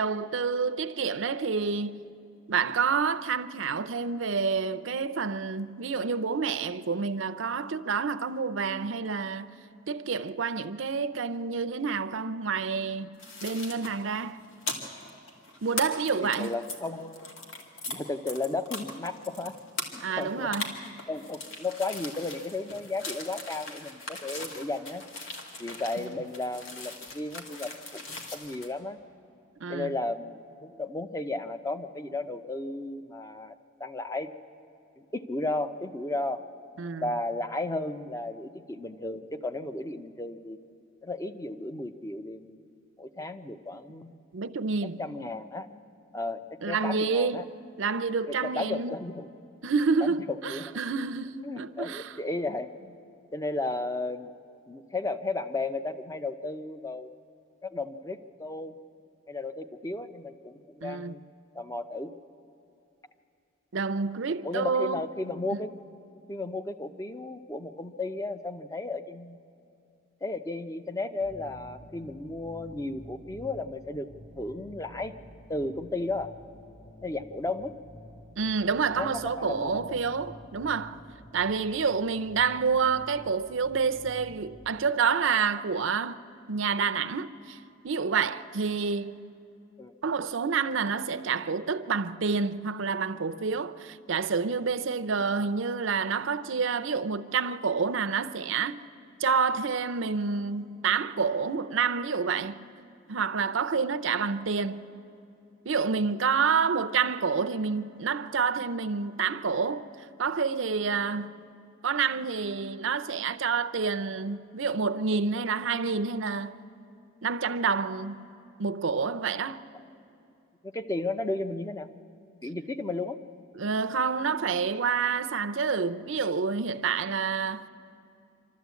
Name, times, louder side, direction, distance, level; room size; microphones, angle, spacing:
voice 1, 0.0-2.2 2.5-9.5 9.9-14.4 15.6-16.5 20.0-20.8 29.6-29.9 36.8-37.1 44.3-45.1 46.6-47.5 47.8-49.0 49.6-52.1 60.8-61.1 63.7-65.0 65.5-65.6 78.4-81.0 81.3-86.2 86.5-87.6 87.8-89.2 90.0-98.8 99.2-102.7 103.1-104.9 105.7-109.9 110.2-111.5 111.8-116.6 117.2-118.3 118.6-119.6 123.5-127.7, right 5 dB, 65° right, 0.6 m, -28 dB
sound 1, 13.2-17.9 18.3-28.7, left 2 dB, 80° left, 2.3 m, -39 dB
voice 2, 16.2-17.3 17.9-19.6 19.9-20.5 20.8-25.1 25.6-29.0 29.7-34.3 35.0-36.4 37.0-40.6 41.0-42.6 43.0-44.1 45.0-45.7 46.1-47.4 48.3-49.3 50.0-50.7 51.4-52.9 53.3-54.3 54.7-57.1 57.6-58.7 59.3-61.2 61.5-62.1 64.4-65.7 66.3-69.4 70.2-74.1 74.4-75.1 75.5-76.3 77.0-77.7 79.0-80.0 89.8-89.9 120.6-121.9 122.4-123.2, left 2 dB, 15° left, 0.6 m, -34 dB
sound 2, 71.2-84.8, equal, 35° left, 1.6 m, -50 dB
25.5 x 13.0 x 8.3 m
head